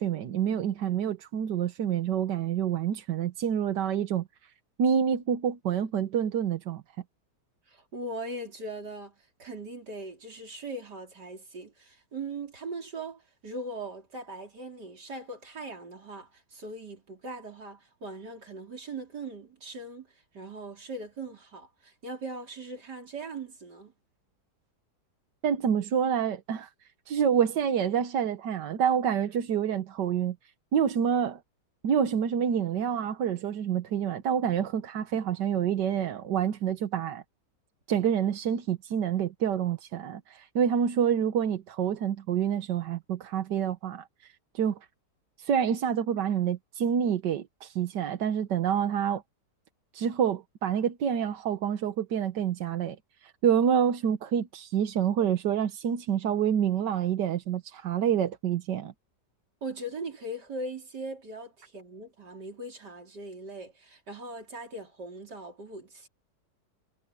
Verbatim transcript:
睡眠，你没有，你看没有充足的睡眠之后，我感觉就完全的进入到了一种迷迷糊糊、浑浑沌沌的状态。我也觉得肯定得就是睡好才行。嗯，他们说如果在白天里晒过太阳的话，所以补钙的话，晚上可能会睡得更深，然后睡得更好。你要不要试试看这样子呢？但怎么说呢？就是我现在也在晒着太阳，但我感觉就是有点头晕。你有什么？你有什么什么饮料啊，或者说是什么推荐吗？但我感觉喝咖啡好像有一点点完全的就把整个人的身体机能给调动起来了。因为他们说，如果你头疼头晕的时候还喝咖啡的话，就虽然一下子会把你的精力给提起来，但是等到它之后把那个电量耗光之后，会变得更加累。有没有什么可以提神或者说让心情稍微明朗一点的什么茶类的推荐啊？我觉得你可以喝一些比较甜的茶，玫瑰茶这一类，然后加一点红枣补补气。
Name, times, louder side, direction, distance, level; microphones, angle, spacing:
voice 1, 0.0-4.5 4.8-6.8 25.4-30.4 30.7-31.4 31.8-37.2 37.9-44.8 45.4-49.2 49.9-53.0 53.2-58.9, right 8 dB, 90° right, 1.7 m, -27 dB
voice 2, 7.7-23.9 59.6-66.1, right 2 dB, 75° right, 4.8 m, -40 dB
omnidirectional pair, 1.8 m